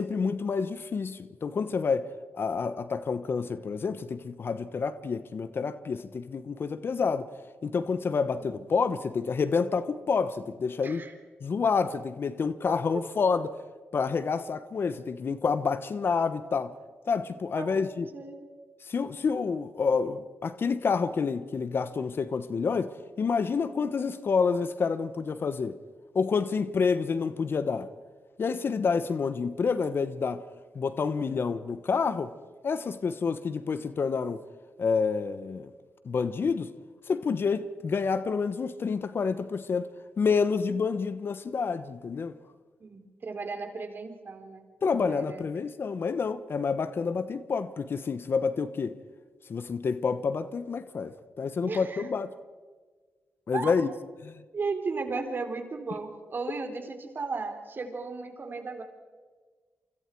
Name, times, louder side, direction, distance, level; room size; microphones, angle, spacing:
voice 1, 0.0-2.1 2.3-7.3 7.6-11.0 11.4-13.6 13.9-16.7 17.1-18.1 18.8-25.8 26.1-27.9 28.4-30.4 30.7-32.3 32.6-34.4 34.8-35.7 36.0-36.7 37.1-39.9 40.2-42.3 44.8-49.0 49.5-52.3 53.5-53.9 54.2-54.4, left 5 dB, 55° left, 1.1 m, -28 dB
voice 2, 18.0-18.5 42.8-44.6 45.1-45.4 51.6-52.0 53.5-53.7 54.5-58.8, right 4 dB, 50° right, 3.8 m, -35 dB
29.0 x 24.0 x 4.7 m
supercardioid pair, 55°, 5 cm